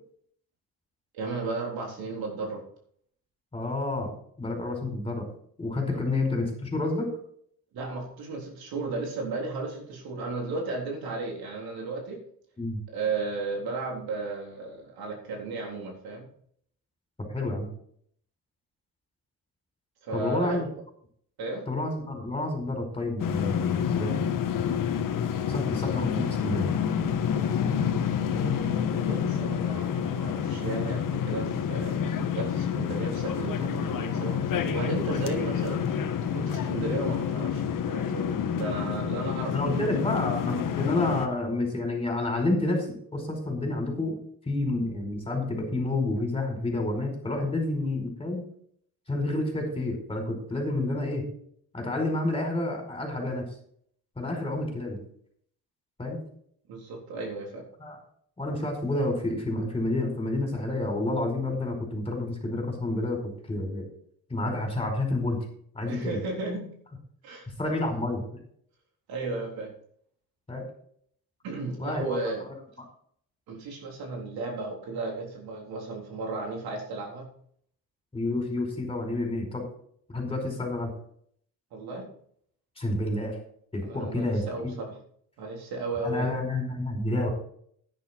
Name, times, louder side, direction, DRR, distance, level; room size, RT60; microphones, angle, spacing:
voice 1, 1.1-2.6 5.9-6.0 7.7-12.2 12.9-16.3 20.0-20.7 21.4-21.7 28.2-36.1 36.3-40.1 56.7-57.6 65.8-66.7 67.2-67.5 69.1-69.7 71.4-72.4 73.5-77.3 81.7-82.1 83.8-85.0 85.4-86.3, right 3 dB, 85° right, 1 dB, 3.8 m, -34 dB
voice 2, 3.5-4.1 4.4-5.3 5.6-7.1 12.6-12.8 17.3-17.7 20.1-20.7 21.7-24.1 25.5-26.7 39.5-44.2 44.4-48.4 49.1-51.2 51.7-53.5 54.2-55.0 56.0-56.2 57.8-58.0 58.4-63.8 64.3-65.4 65.7-66.2 67.6-68.2 70.5-70.6 71.8-72.5 78.1-79.6 80.1-80.9 82.8-83.4 83.7-84.7 86.0-87.3, left 2 dB, 15° left, 3 dB, 4.8 m, -29 dB
sound 1, 23.2-41.3, left 8 dB, 60° left, 1.4 m, -28 dB
11.0 x 9.9 x 4.4 m, 0.62 s
cardioid pair, 100°, 36 cm